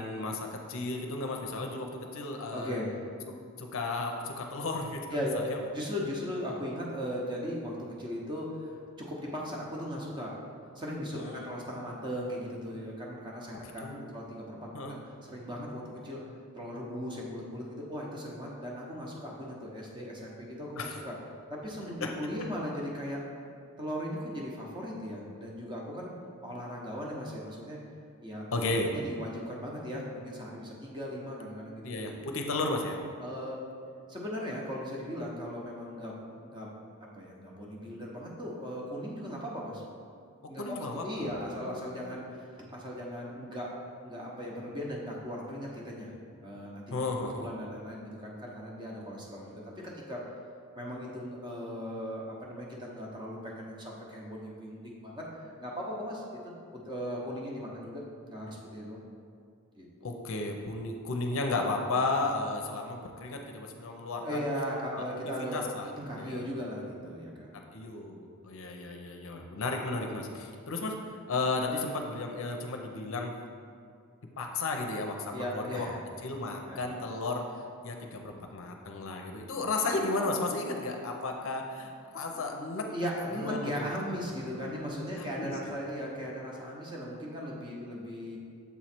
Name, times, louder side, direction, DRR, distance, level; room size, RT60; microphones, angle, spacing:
voice 1, 0.0-2.8 3.6-5.2 5.5-5.6 11.1-11.5 13.8-14.1 14.7-14.9 20.8-20.9 22.0-22.1 28.5-28.9 31.8-33.0 40.6-41.3 41.5-42.2 46.9-47.5 60.0-64.5 64.9-66.4 67.5-73.3 74.4-75.9 76.2-77.4 77.8-82.8 83.4-83.9 85.2-85.8, left 3 dB, 60° left, 3 dB, 0.5 m, -34 dB
voice 2, 2.5-2.9 5.1-5.4 5.7-10.4 10.7-16.2 16.5-21.1 21.5-23.2 23.8-26.1 26.4-27.8 28.2-28.4 28.9-32.2 33.2-33.6 34.1-36.2 36.4-36.7 37.1-39.8 40.4-43.7 44.0-46.1 46.4-47.0 47.4-50.2 50.7-56.4 56.7-59.0 59.7-59.9 64.2-67.6 75.3-76.0 76.7-76.8 79.5-79.7 82.9-88.4, equal, 20° right, -3 dB, 0.8 m, -38 dB
7.0 x 3.1 x 4.3 m, 2.2 s
head